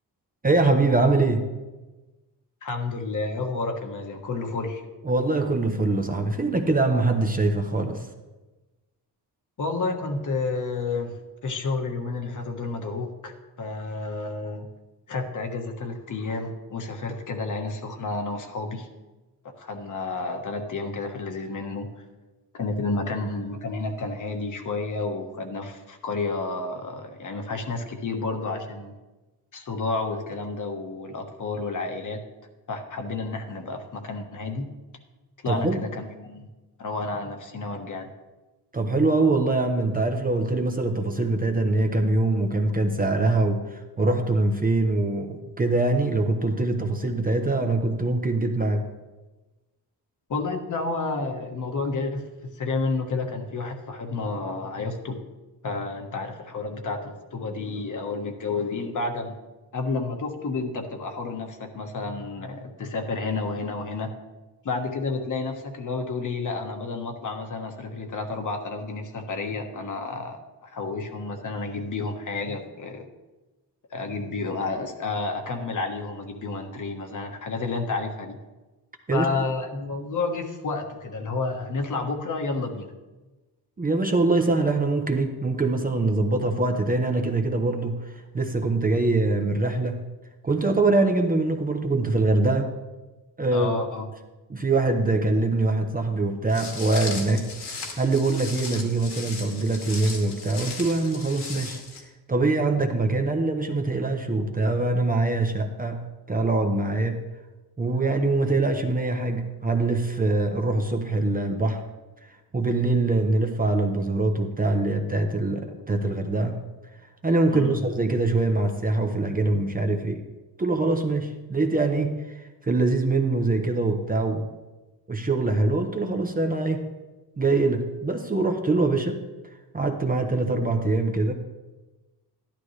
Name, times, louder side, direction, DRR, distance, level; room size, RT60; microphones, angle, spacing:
voice 1, 0.4-1.5 5.0-8.1 35.5-35.8 38.7-48.9 79.1-79.3 83.8-90.1 90.4-92.7 93.4-93.8 94.5-101.8 102.3-107.3 107.8-111.8 112.5-116.6 117.2-120.2 120.6-124.5 125.1-126.9 127.4-129.2 129.7-131.3, right 2 dB, 20° right, 5 dB, 0.9 m, -23 dB
voice 2, 2.6-4.8 9.6-14.7 15.1-18.9 19.6-21.9 22.5-28.9 29.5-32.2 32.7-34.7 35.4-36.5 36.8-38.1 50.3-55.2 55.6-59.4 59.7-64.1 64.6-73.1 73.9-78.4 79.1-82.9 93.5-94.1 117.5-117.8, left 3 dB, 50° left, 4 dB, 1.4 m, -30 dB
Walk footsteps, 96.5-102.0, left 4 dB, 75° left, 2.5 m, -37 dB
12.0 x 12.0 x 3.3 m, 1.1 s
wide cardioid pair, 135°, 40 cm